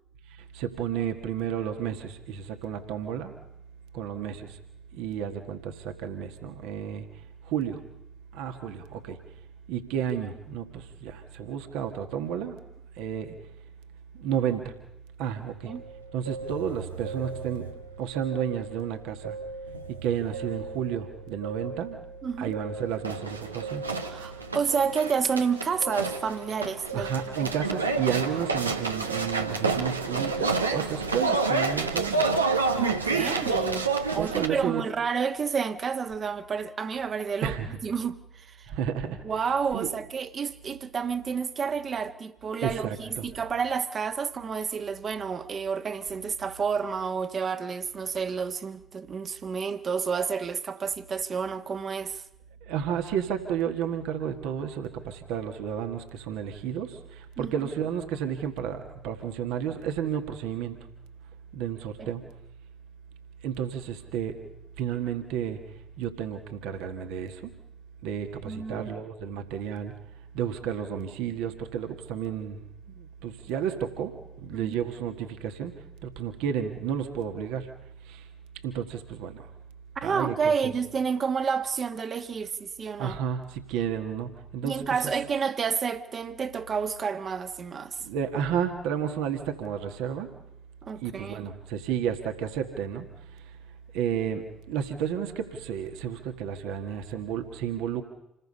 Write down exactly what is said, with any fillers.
Se pone primero los meses y se saca una tómbola con los meses y haz de cuenta se saca el mes, ¿no? Eh, julio, ah, julio, ok. ¿Y qué año? No, pues ya, se busca otra tómbola, eh, noventa, ah, ok. Entonces todas las personas que estén o sean dueñas de una casa y que hayan nacido en julio del noventa, uh-huh. ahí van a ser las mesas de votación. O sea que ya son en casas familiares. ¿No? Ajá, en casas y algunos en, en, en oficinas públicas o escuelas. Oye, pero muy raro de que sean casas, o sea, me parece, a mí me parece loquísimo. Wow, o sea que, y, y tú también tienes que arreglar tipo la Exacto. logística para las casas, como decirles, bueno, eh, organicen de esta forma o llevarles, no sé, los in- instrumentos o hacerles capacitación o cómo es. Ajá, sí, exacto, yo, yo me encargo de todo eso, de capacitar a los ciudadanos que son elegidos, porque los ciudadanos que se eligen para, para funcionarios es el mismo procedimiento de un sorteo. Entonces, este, finalmente yo tengo que encargarme de eso, de capacitarlos, del material, de buscar los domicilios, porque luego pues también, pues ya les tocó, les llevo su notificación, pero pues no quieren, no los puedo obligar. Entonces, pues bueno. Ah, ok, ellos tienen como la opción de elegir si sí o no. Ajá, si quieren o no. Entonces, y en caso pues, de que no te acepten, te toca buscar más y más. Eh, ajá, traemos una lista como de reserva okay. y pues bueno, se sigue hasta que acepten, ¿no? Eh, la situación es que pues, se, se busca que la ciudadanía se, invol- se involucre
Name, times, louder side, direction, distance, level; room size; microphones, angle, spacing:
voice 1, 0.4-3.3 3.9-4.6 4.9-7.1 7.4-7.8 8.3-9.2 9.7-12.6 13.0-13.3 14.1-14.7 15.2-15.7 16.1-17.7 18.0-19.4 19.9-22.0 22.4-23.9 26.9-32.2 33.1-33.3 34.2-34.8 37.4-37.8 38.7-39.2 39.7-39.9 42.6-43.2 52.6-60.8 61.5-62.2 63.4-64.4 64.8-65.6 66.0-67.5 68.0-69.9 70.3-72.6 72.9-75.7 76.0-77.7 78.0-78.2 78.6-79.5 80.0-80.4 80.6-80.7 83.0-84.8 88.0-90.4 91.0-93.1 93.9-98.0, right 8 dB, 65° right, 1.7 m, -32 dB
sound 1, 15.7-15.9 16.3-17.9 18.1-18.9 19.2-21.1 21.4-22.1 22.5-34.5, right 4 dB, 90° right, 1.0 m, -30 dB
voice 2, 22.2-22.5 24.1-27.5 32.8-37.6 37.8-38.7 39.1-52.2 57.4-57.5 62.0-62.1 68.4-69.0 74.5-74.7 79.9-83.2 84.6-88.0 90.8-91.4, right 6 dB, 40° right, 1.4 m, -30 dB
27.5 x 20.5 x 5.5 m
figure-of-eight pair, 50°, 0 cm